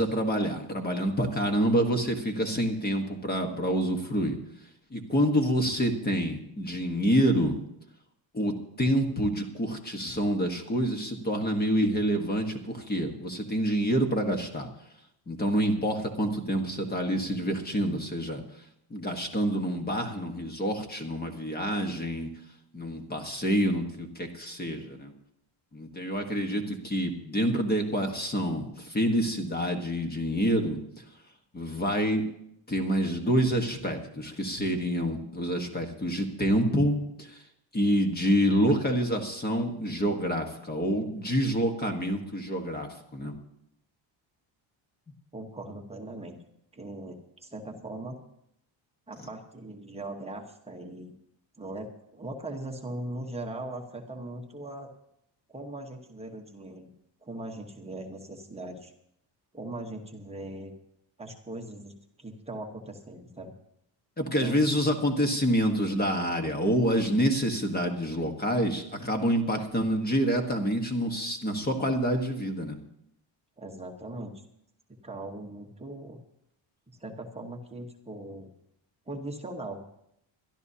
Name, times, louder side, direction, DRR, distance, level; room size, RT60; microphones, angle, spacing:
voice 1, 0.0-4.4 4.9-7.6 8.3-14.7 15.3-18.4 18.9-22.3 22.7-25.1 25.7-30.8 31.5-32.2 32.7-37.4 37.7-43.3 64.2-72.8, equal, 20° left, 5 dB, 1.3 m, -27 dB
voice 2, 45.3-46.4 46.7-48.2 49.1-51.1 51.6-54.9 55.5-56.9 57.2-58.9 59.5-60.7 61.2-61.9 62.2-63.5 64.4-64.7 73.6-74.3 75.0-76.2 76.9-78.5 79.1-79.8, right 1 dB, 15° right, 1 dB, 1.1 m, -40 dB
22.0 x 12.5 x 2.8 m, 0.76 s
cardioid pair, 170°, 47 cm